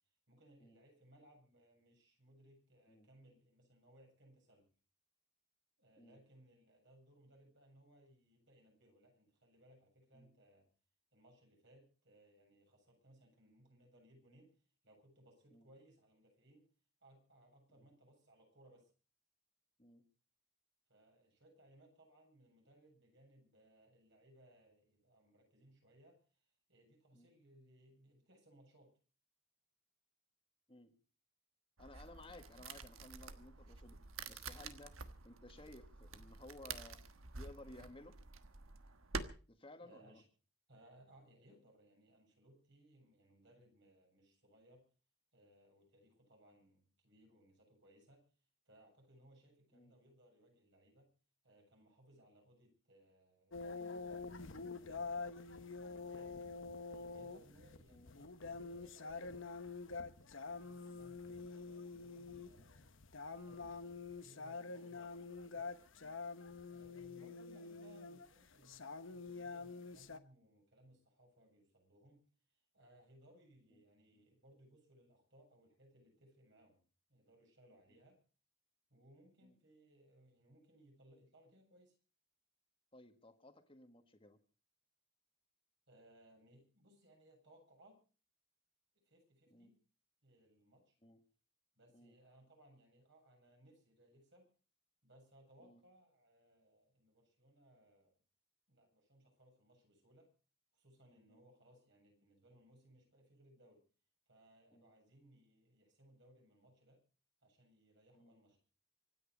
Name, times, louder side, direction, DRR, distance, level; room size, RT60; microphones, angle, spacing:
voice 1, 0.3-4.6 5.8-10.7 11.1-14.6 14.8-16.6 17.0-18.9 20.9-28.9 39.8-40.2 40.7-44.8 45.3-48.2 48.7-51.1 51.4-56.3 56.9-59.4 60.1-65.7 66.7-72.2 72.5-76.8 77.1-78.2 78.9-81.9 85.9-88.0 88.9-89.7 90.2-90.9 91.7-94.5 95.0-98.1 98.7-100.3 100.7-103.8 104.3-107.0 107.4-108.6, right 1 dB, 55° right, 2 dB, 7.7 m, -66 dB
voice 2, 31.8-34.0 34.3-34.9 35.2-37.0 37.3-38.2 39.5-40.2 49.7-49.9 57.9-58.1 67.2-67.3 73.7-73.8 77.9-78.0 79.4-79.6 82.9-84.4 89.5-89.7 91.0-91.2 91.9-92.1 95.6-95.8 101.3-101.5 104.7-104.9 108.1-108.4, left 1 dB, 25° left, 7 dB, 1.8 m, -57 dB
sound 1, 31.8-39.2, right 4 dB, 70° right, 1.3 m, -49 dB
sound 2, 53.5-70.2, left 4 dB, 60° left, 1.1 m, -47 dB
25.5 x 9.8 x 5.3 m, 0.38 s
head